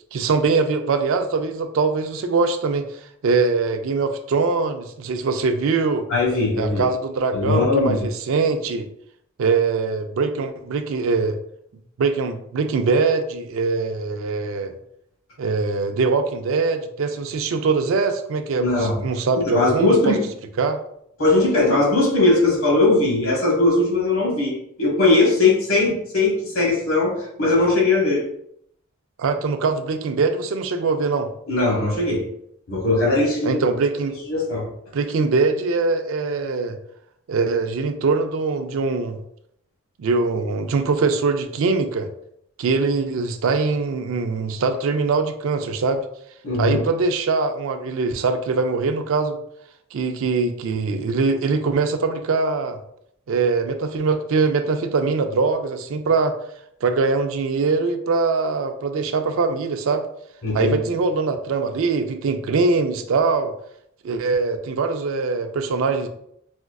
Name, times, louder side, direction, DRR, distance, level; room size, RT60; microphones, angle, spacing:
voice 1, 0.1-2.9 3.2-6.1 6.6-8.9 9.4-11.4 12.0-14.7 15.4-20.1 20.6-20.8 29.2-31.3 33.4-34.1 34.9-36.8 37.3-39.2 40.0-42.1 42.6-46.0 46.6-49.4 49.9-52.8 53.3-56.4 56.8-60.0 60.5-63.5 64.0-66.1, right 4 dB, 70° right, 8 dB, 0.4 m, -22 dB
voice 2, 6.1-6.9 7.3-8.0 18.6-19.0 19.4-20.2 21.2-28.3 31.5-32.2 32.7-33.6 34.3-34.7 46.4-46.8 60.4-60.8, left 2 dB, 85° left, -3 dB, 1.3 m, -19 dB
4.3 x 2.4 x 2.2 m, 0.73 s
head